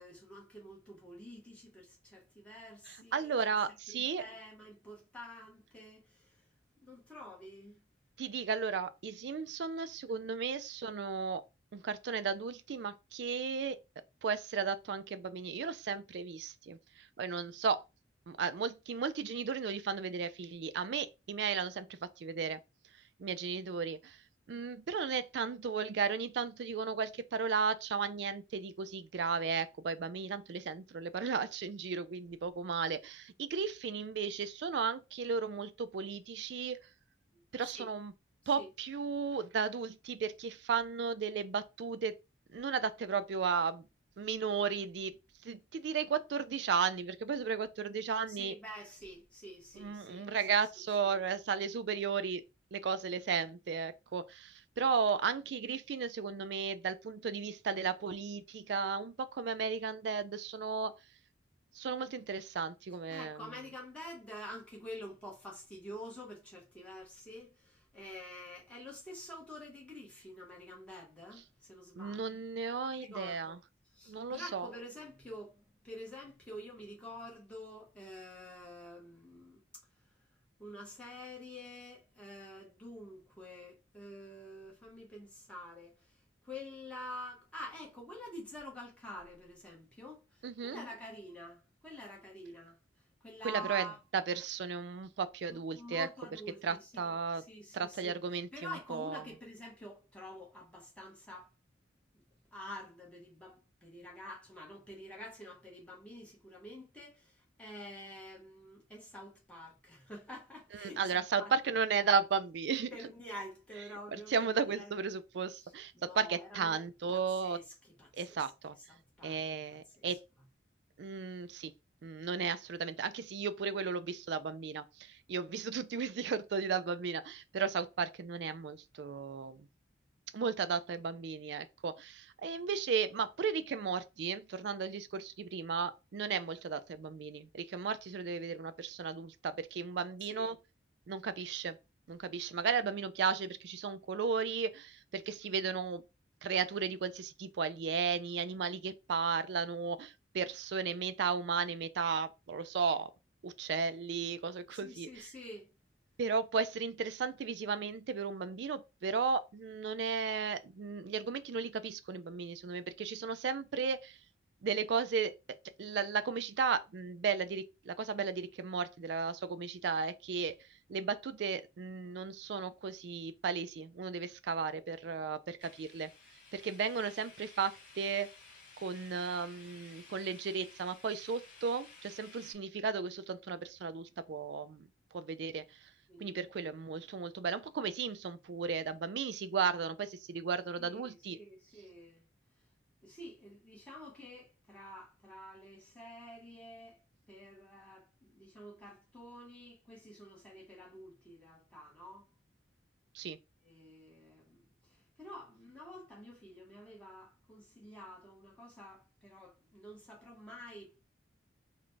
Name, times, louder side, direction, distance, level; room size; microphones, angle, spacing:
voice 1, 0.0-3.3 3.9-6.4 6.8-7.8 10.1-10.2 24.5-24.6 37.3-37.9 38.4-38.7 48.3-50.3 50.8-51.2 63.1-72.4 73.0-73.5 73.9-79.6 80.6-92.8 93.2-94.0 95.5-101.5 102.1-102.2 102.5-111.5 112.9-114.9 115.5-116.8 117.1-118.4 118.9-119.4 120.0-120.2 140.3-140.6 154.7-155.7 186.1-186.4 190.8-192.2 193.0-197.0 197.3-202.3 203.6-211.1, equal, 5° left, 1.3 m, -49 dB
voice 2, 2.9-4.2 8.2-11.4 11.7-13.8 14.2-17.8 18.3-22.6 23.2-24.2 24.5-36.8 37.5-38.1 38.5-42.1 42.5-43.8 44.2-45.1 45.4-48.5 49.8-52.4 52.7-60.9 61.8-63.4 72.0-73.6 74.1-74.7 90.4-90.8 93.4-93.9 94.1-96.1 96.6-97.4 97.7-99.2 110.8-112.9 114.1-117.6 118.2-118.8 119.2-120.2 121.0-121.7 122.0-129.7 130.3-140.6 141.1-141.8 142.1-146.0 146.4-153.1 153.4-155.2 156.2-164.2 164.6-165.3 165.8-170.6 170.9-176.1 176.5-178.3 178.8-185.6 186.2-191.4 203.1-203.4, right 5 dB, 65° right, 0.3 m, -35 dB
sound 1, 175.6-182.5, left 4 dB, 45° left, 1.7 m, -56 dB
3.9 x 2.3 x 3.2 m
head